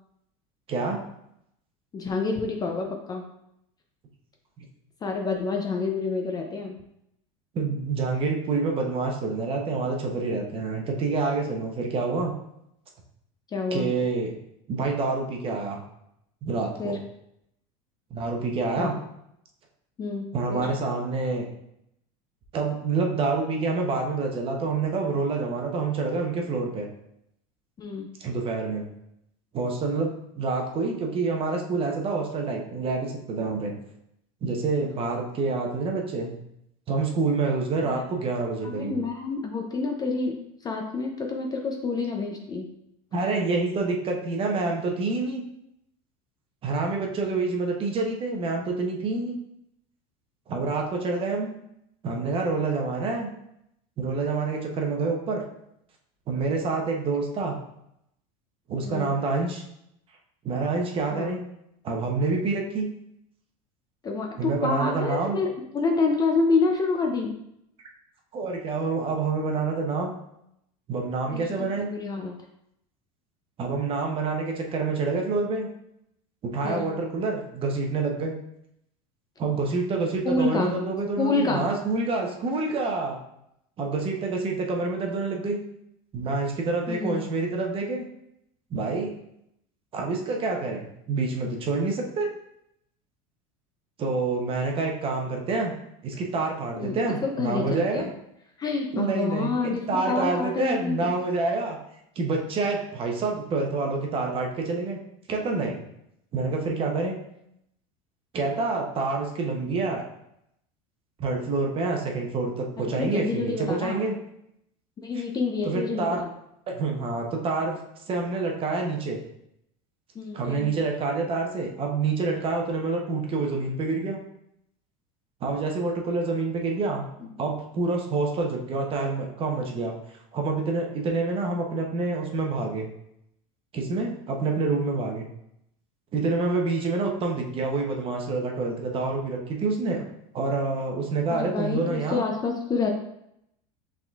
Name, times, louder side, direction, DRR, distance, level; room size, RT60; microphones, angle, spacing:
voice 1, 0.7-1.0 4.6-4.7 7.5-12.3 13.7-14.4 14.7-15.8 16.4-16.9 18.1-19.0 20.3-21.5 22.5-26.9 28.2-28.9 29.5-33.7 34.4-36.4 36.9-38.9 43.1-45.4 46.6-49.4 50.5-51.5 52.0-53.3 54.0-55.4 56.3-57.6 58.7-59.6 60.4-61.4 61.8-62.9 64.4-65.4 68.3-70.1 70.9-71.9 73.6-75.7 76.4-78.3 79.4-83.2 83.8-85.6 86.1-88.0 88.7-89.1 89.9-92.3 94.0-95.7 96.0-98.0 98.9-101.8 102.2-105.0 105.3-105.8 106.3-107.2 108.3-110.1 111.2-114.2 115.6-116.2 116.7-117.8 118.1-119.2 120.3-124.2 125.4-127.1 127.4-129.9 130.3-132.9 133.7-135.3 136.1-140.0 140.3-142.2, right 3 dB, 30° right, 1 dB, 0.8 m, -27 dB
voice 2, 1.9-3.2 5.0-6.8 13.5-13.9 16.8-17.0 18.8-18.9 20.0-20.7 27.8-28.1 37.8-38.0 38.6-40.4 40.6-42.7 58.8-59.1 61.1-61.4 64.0-67.3 71.3-72.4 76.6-76.9 80.2-80.7 81.2-81.7 86.9-87.2 96.8-98.1 98.6-99.8 100.1-101.1 112.8-114.0 115.0-116.3 120.1-120.7 127.2-127.3 141.3-142.9, left 4 dB, 20° left, 2 dB, 0.5 m, -28 dB
5.8 x 3.6 x 2.4 m, 0.78 s
supercardioid pair, 135°, 18 cm